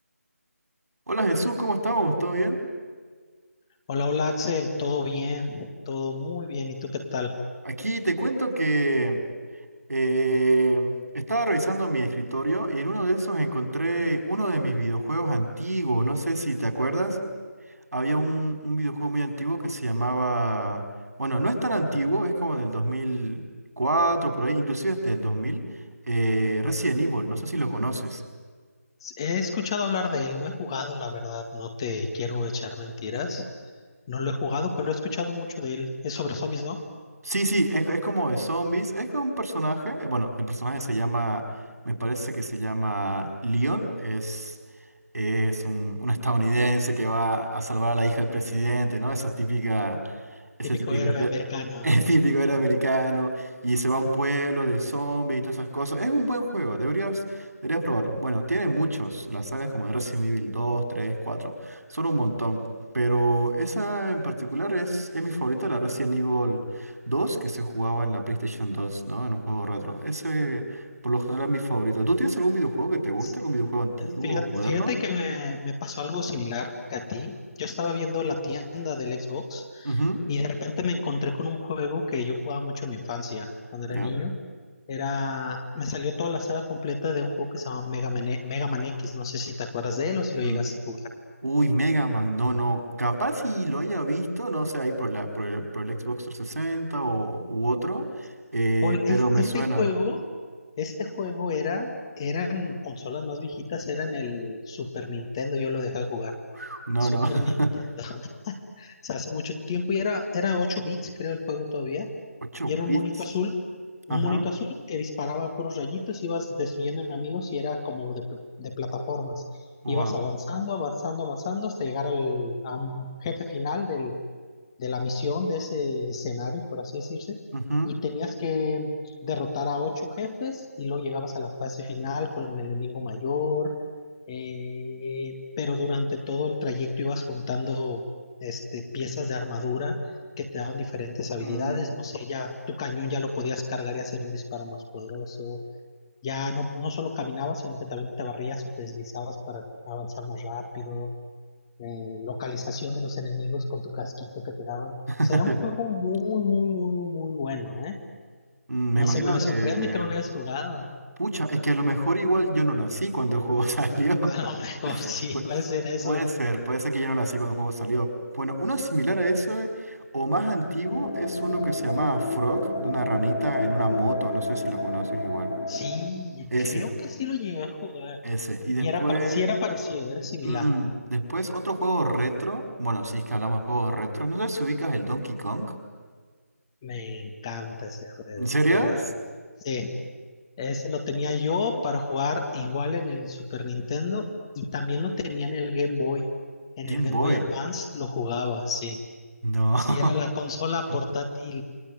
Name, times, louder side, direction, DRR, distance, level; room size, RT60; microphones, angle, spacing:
voice 1, 1.1-2.6 7.7-9.2 9.9-17.2 17.9-20.8 21.2-23.4 23.8-25.6 26.1-28.2 37.2-41.4 41.9-44.5 45.1-50.2 50.6-51.3 51.8-62.6 62.9-74.9 79.9-80.2 83.9-84.2 90.4-90.6 91.4-98.1 98.5-99.8 106.6-107.7 112.5-113.0 114.1-114.5 119.8-120.2 127.5-127.9 141.4-142.0 155.1-155.6 158.7-160.1 161.2-164.4 164.8-165.4 166.0-175.5 176.5-176.9 178.2-179.5 180.4-185.7 188.4-189.0 196.8-197.4 199.4-200.1 200.9-201.0, right 1 dB, 85° right, 5 dB, 5.1 m, -26 dB
voice 2, 3.9-7.3 29.0-33.5 34.1-36.8 50.6-51.9 73.2-73.3 74.0-80.0 80.3-84.4 84.9-91.0 98.8-100.3 100.8-106.3 107.0-107.5 108.0-112.1 112.7-113.6 114.1-119.4 119.9-124.1 124.8-127.4 127.8-133.7 134.3-138.0 138.4-140.0 140.4-145.6 146.2-151.1 151.8-155.0 155.2-157.9 158.9-160.9 164.3-166.3 175.7-178.2 178.8-180.7 186.8-189.1 189.6-189.9 190.6-194.3 194.6-196.3 196.8-199.0 199.8-201.6, left 4 dB, 20° left, 6 dB, 1.9 m, -30 dB
sound 1, 170.8-176.1, left 2 dB, 40° left, 2.5 m, -30 dB
28.5 x 21.5 x 9.4 m, 1.5 s
figure-of-eight pair, 170°, 8 cm